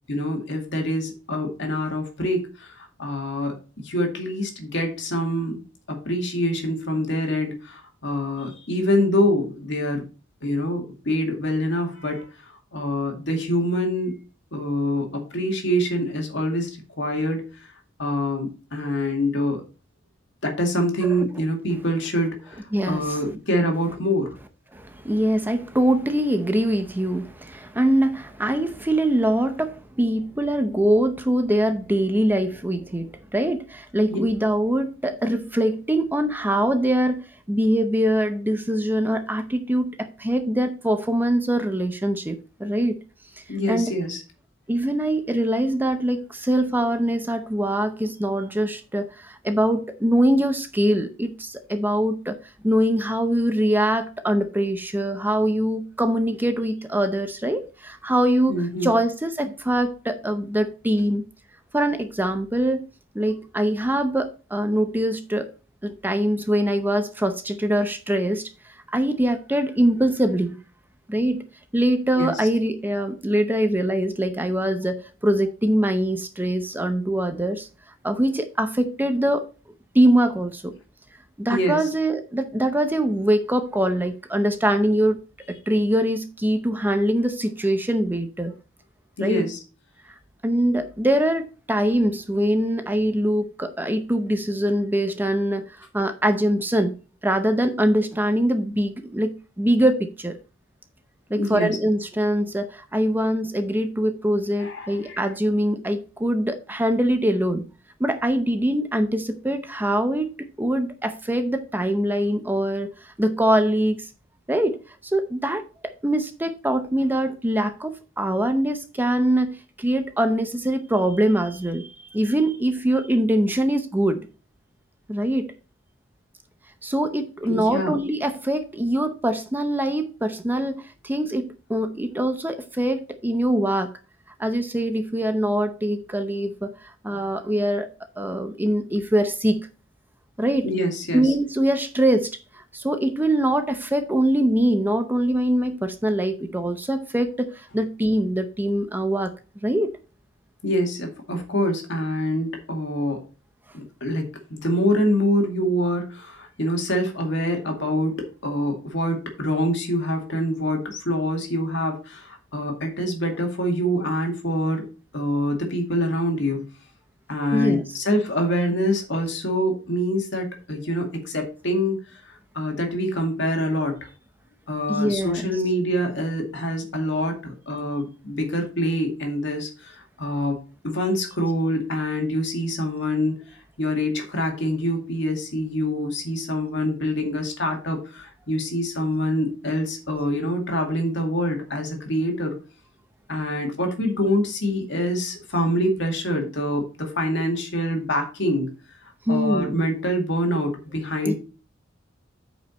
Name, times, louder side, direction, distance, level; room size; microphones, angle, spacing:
voice 1, 0.1-3.5 3.8-5.6 5.9-10.0 10.4-12.3 12.7-14.2 14.5-16.7 17.0-17.5 18.0-19.6 20.4-24.4 34.1-34.2 43.5-44.2 58.5-58.9 72.2-72.4 81.5-81.9 89.2-89.6 101.4-101.8 104.6-105.2 127.5-128.0 140.6-141.3 150.6-153.2 153.7-164.9 165.1-166.6 167.3-172.0 172.3-174.0 174.7-180.6 180.8-183.4 183.8-192.6 193.3-198.7 199.3-201.3, equal, 65° left, 2.2 m, -25 dB
voice 2, 22.5-23.2 24.7-43.0 43.4-43.9 44.7-52.4 52.6-61.2 61.7-62.9 63.1-65.5 65.8-70.6 71.1-71.5 71.7-77.7 78.0-79.4 79.9-80.7 81.4-85.2 85.5-88.5 89.2-89.4 90.4-96.9 97.2-100.4 101.3-107.6 108.0-110.3 110.6-114.1 114.5-114.8 115.1-124.2 125.1-125.5 126.8-133.9 134.4-136.7 137.0-137.9 138.2-139.7 140.4-140.7 141.1-142.3 142.7-149.3 149.6-149.9 167.5-168.0 174.9-175.7 199.3-199.8 201.2-201.3, right 1 dB, 10° right, 0.6 m, -23 dB
9.0 x 5.1 x 4.2 m
head